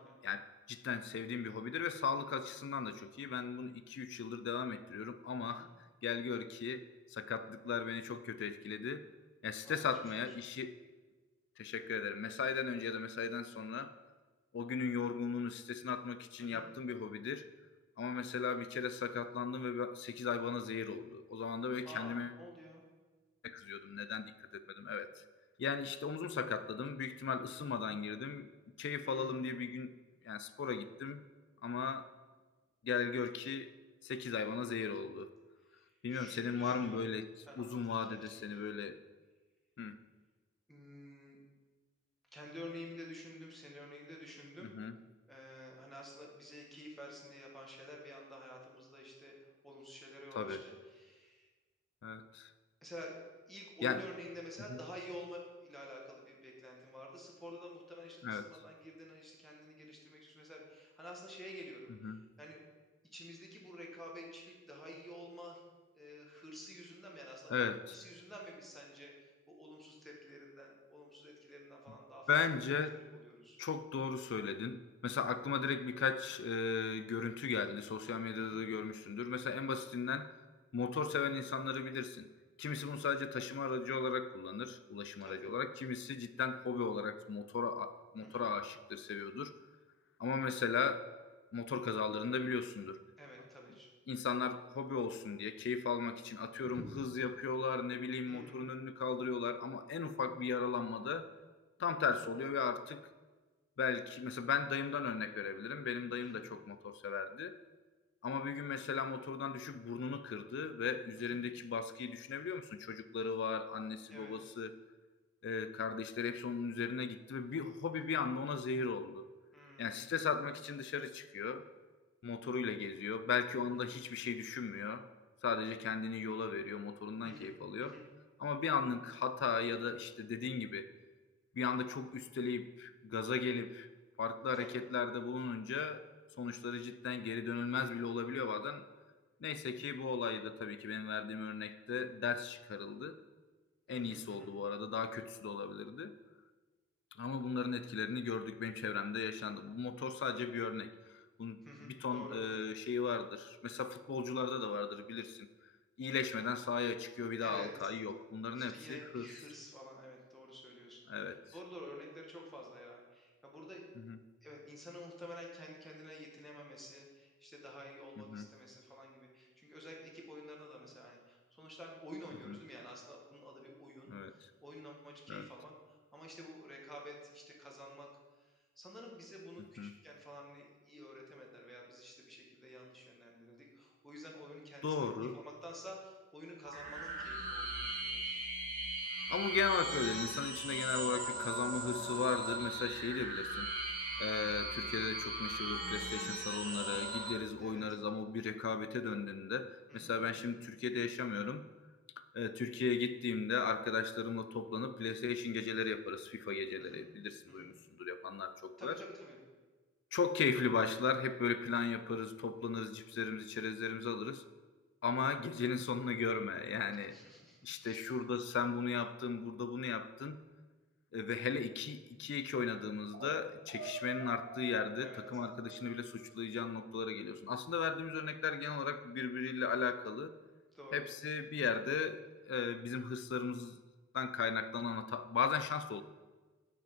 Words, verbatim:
Yani cidden sevdiğim bir hobidir ve sağlık açısından da çok iyi. Ben bunu iki üç yıldır devam ettiriyorum ama gel gör ki sakatlıklar beni çok kötü etkiledi. Ya stres atmaya, işi Teşekkür ederim. Mesaiden önce ya da mesaiden sonra o günün yorgunluğunu, stresini atmak için yaptığım bir hobidir. Ama mesela bir kere sakatlandım ve ba sekiz ay bana zehir oldu. O zaman da böyle A! Ne kendime oldu ya? kızıyordum. Neden dikkat etmedim? Evet. Yani, işte, omzumu sakatladım. Büyük ihtimal ısınmadan girdim. Keyif alalım diye bir gün, yani, spora gittim ama gel gör ki sekiz ay bana zehir oldu. Bilmiyorum Ş senin var mı şöyle, böyle sen uzun vadede anlatınca seni böyle Hı. Imm, kendi örneğimi de düşündüm, senin örneğini de Hı düşündüm. hı. Eee, hani, aslında bize keyif versin diye yapan şeyler bir anda hayatımızda, işte, olumsuz şeylere yol Tabii. açtı. Evet. Mesela ilk oyun Yani örneğinde Hı mesela hı. daha iyi olma ile alakalı bir beklentim vardı. Sporda da muhtemelen, işte, Evet. ısınmadan girdin, hani, işte, kendini geliştirmek istiyorsun vesaire. Hani, aslında şeye Hı geliyorum, hı. yani, içimizdeki bu rekabetçilik, daha iyi olma, eee, hırsı yüzünden mi, yani, aslında Evet. hırs yüzünden mi biz sence bu olumsuz tepkilerinden, olumsuz etkilerinden falan daha fazla Bence muzdarip oluyoruz? çok doğru söyledin. Mesela aklıma direkt birkaç, eee, görüntü geldi. Sosyal medyada da görmüşsündür. Mesela en basitinden motor seven insanları bilirsin. Kimisi bunu sadece taşıma aracı olarak kullanır, ulaşım aracı Tabii. olarak. Kimisi cidden hobi olarak motora a Hı motora hı. aşıktır, seviyordur. Ama mesela motor kazalarını da biliyorsundur. Evet, tabii. Ç İnsanlar hobi olsun diye, keyif almak için atıyorum hız yapıyorlar, ne bileyim Hı motorun hı. önünü kaldırıyorlar ama en ufak bir yaralanmada tam tersi oluyor ve artık belki mesela ben dayımdan örnek verebilirim. Benim Hı dayım da hı. çok motor severdi ama bir gün mesela motordan düşüp burnunu kırdı ve üzerindeki baskıyı düşünebiliyor musun? Çocukları var, annesi Evet. babası, eee, kardeşleri hepsi onun üzerine gitti ve bir hobi bir anda ona zehir oldu. Yani Hımm. stres atmak için dışarı çıkıyor, motoruyla geziyor. Belki o anda hiçbir şey düşünmüyor. Sadece kendini yola veriyor, Hı motorundan hı. keyif Hı alıyor. hı. Ama bir anlık hata ya da, işte, dediğin gibi bir anda çok üsteleyip, gaza gelip farklı Tabii. hareketlerde bulununca sonuçları cidden geri dönülmez bile olabiliyor bazen. Neyse ki bu olayda tabii ki benim verdiğim örnekte ders çıkarıldı. Hı En hı. iyisi Hı oldu hı. bu arada. Daha kötüsü de olabilirdi. Ama bunların etkilerini gördük. Benim çevremde yaşandı. Bu motor sadece bir örnek. Bunun Hı hı. bir ton, Doğru. eee, şeyi vardır. Mesela futbolcularda da vardır bilirsin. İyileşmeden sahaya çıkıyor, bir daha altı ay Evet. yok. Bunların hepsi Yine bir hırs. hırs falan. Evet, doğru söylüyorsun. Evet. Doğru, doğru. Örnekleri çok fazla ya. Ya, burada Hı hı. evet, insanın muhtemelen kendi kendine yetinememesi, işte, daha iyi Hı olmak hı. istemesi falan gibi. Çünkü özellikle ekip oyunlarında da mesela, hani, sonuçta, hani, oyun Hı oynuyoruz hı. değil mi? Yani, aslında bunun adı bir oyun. Evet. Oyunun amacı keyif Evet. almak ama, işte, bu rekabet, işte, kazanmak sanırım bize Hı bunu hı. küçükken falan, hani, iyi öğretemediler veya biz, işte, bir şekilde yanlış yönlendirildik. O yüzden oyunun kendisinden keyif Doğru. almaktansa oyunu kazanmanın keyifli olduğunu düşünüyoruz. Ama bu genel olarak böyledir. İnsanın içinde genel olarak bir kazanma hırsı vardır. Mesela şeyi de bilirsin, eee, Türkiye'de de çok meşhurdur PlayStation salonları. Gideriz, Evet. oynarız ama o bir rekabete döndüğünde Hı hı. mesela ben şimdi Türkiye'de yaşamıyorum. Eee, Türkiye'ye gittiğimde arkadaşlarımla toplanıp PlayStation geceleri yaparız, FIFA Hı hı. geceleri. Bilirsin, Hı hı. duymuşsundur, yapanlar Tabii, çoklar. tabii, tabii. Çok keyifli başlar. Hep böyle plan yaparız, toplanırız, cipslerimizi, çerezlerimizi alırız ama gecenin sonunu görme. Yani, işte, şurada sen bunu yaptın, burada bunu yaptın, eee, ve hele iki ikiye iki oynadığımızda çekişmenin arttığı yerde takım Evet. arkadaşını bile suçlayacağın noktalara geliyorsun. Aslında verdiğimiz örnekler genel olarak birbiriyle alakalı. Doğru. Hepsi bir yerde, eee, bizim hırslarımızdan kaynaklanan hata bazen şans da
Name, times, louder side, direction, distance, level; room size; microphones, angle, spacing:
voice 1, 0.2-5.7 6.0-6.8 7.1-9.0 9.4-10.8 11.6-13.9 14.5-17.5 18.0-22.4 23.4-25.2 25.6-28.5 28.8-29.9 30.2-31.2 31.6-32.1 32.8-33.7 34.0-35.3 36.0-37.3 37.6-39.0 39.8-40.0 44.6-44.9 50.3-50.6 52.0-52.5 53.8-54.0 54.7-54.8 58.2-58.5 62.0-62.2 67.5-68.0 72.3-73.0 73.6-80.3 80.7-82.3 82.6-89.5 90.2-91.0 91.5-93.0 94.1-101.3 101.8-103.0 103.8-107.5 108.2-114.7 115.4-119.3 119.8-121.6 122.2-125.0 125.4-128.0 128.4-130.9 131.5-133.9 134.2-136.0 136.4-138.9 139.4-143.2 143.9-146.1 147.1-155.5 156.0-159.3 161.1-161.4 164.0-164.2 168.2-168.5 172.5-172.6 174.1-174.3 175.3-175.5 179.8-179.9 184.8-185.4 189.3-201.6 202.2-208.9 210.1-214.4 215.0-217.2 217.6-220.4 221.1-230.3 230.9-233.8 234.1-236.0, left 6 dB, 60° left, 0.3 m, -37 dB
voice 2, 9.6-10.3 16.4-16.6 21.8-22.8 27.5-27.7 29.0-29.6 35.7-37.1 37.5-38.6 40.7-41.4 42.3-44.8 45.3-51.5 52.8-53.2 53.5-62.6 63.1-65.6 65.9-67.5 67.9-73.6 78.4-78.6 82.7-83.0 85.2-85.5 88.2-88.4 93.2-93.9 96.6-96.9 98.3-98.7 106.2-106.4 111.3-111.4 114.1-114.4 117.9-118.1 119.5-120.0 123.7-123.8 127.2-127.5 127.8-128.0 134.5-134.8 143.9-144.5 151.6-152.4 157.4-157.7 158.5-163.9 164.4-188.4 197.6-197.8 199.9-200.1 206.8-207.0 207.5-207.7 208.8-209.4 217.1-218.1 225.0-225.2 230.7-231.0, left 1 dB, ahead, 1.2 m, -51 dB
sound 1, 186.6-197.3, right 2 dB, 45° right, 1.4 m, -39 dB
sound 2, 223.1-223.4 223.7-226.5, right 2 dB, 60° right, 0.8 m, -46 dB
6.2 x 5.0 x 5.1 m
head